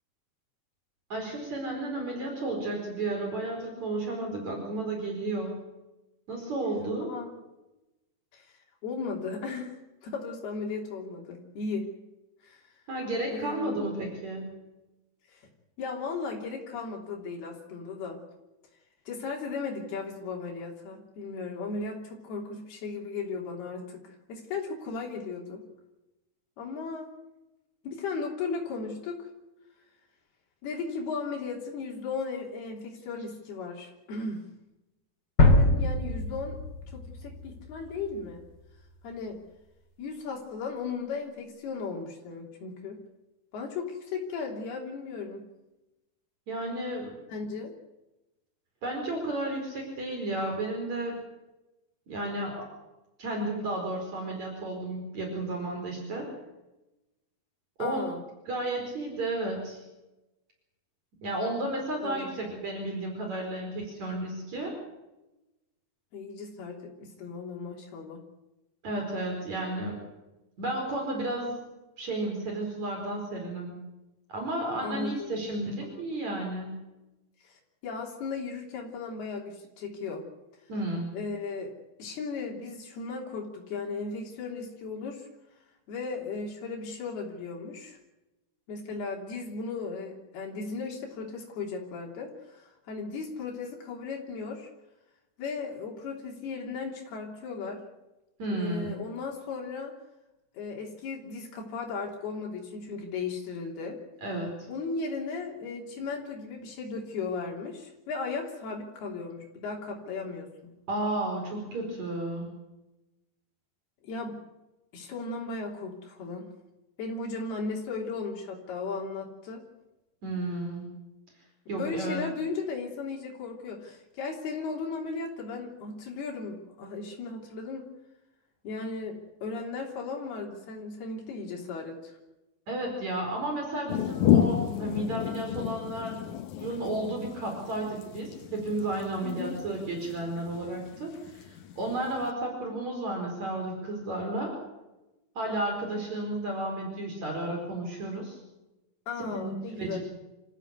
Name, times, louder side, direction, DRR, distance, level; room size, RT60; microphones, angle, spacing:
voice 1, 1.1-5.6 6.3-7.1 12.9-14.5 46.5-47.1 48.8-51.2 52.1-52.7 53.2-56.3 57.8-58.1 58.5-59.8 61.2-64.8 68.8-70.0 70.6-71.6 72.0-73.8 74.3-76.8 80.7-81.1 98.4-99.0 104.2-104.5 110.9-112.5 120.2-120.9 121.7-122.2 132.7-136.3 136.6-144.5 145.4-148.4 149.3-150.0, right 2 dB, 45° right, 1 dB, 5.9 m, -32 dB
voice 2, 8.3-9.7 10.0-11.9 12.4-12.7 13.3-13.8 15.3-15.4 15.8-18.2 19.1-24.0 24.3-25.7 26.6-27.1 27.8-29.3 30.6-34.4 35.4-36.6 36.9-38.4 39.0-39.4 40.0-43.0 43.5-45.5 47.3-47.7 57.8-58.2 62.0-62.4 66.1-68.2 74.8-75.3 75.8-76.0 77.4-77.5 77.8-80.2 81.1-81.7 82.0-85.3 85.9-88.0 88.7-94.7 95.4-97.8 98.5-99.9 100.6-104.0 104.7-110.7 114.0-114.4 114.9-116.5 117.0-119.6 121.7-127.9 128.6-132.2 139.2-139.6 149.1-150.0, left 4 dB, 90° left, -1 dB, 5.2 m, -36 dB
sound 1, 35.4-38.2, left 1 dB, 30° left, 3.5 m, -24 dB
sound 2, 133.9-142.3, left 11 dB, 70° left, 2.0 m, -31 dB
27.5 x 15.0 x 8.2 m, 1.0 s
omnidirectional pair, 4.4 m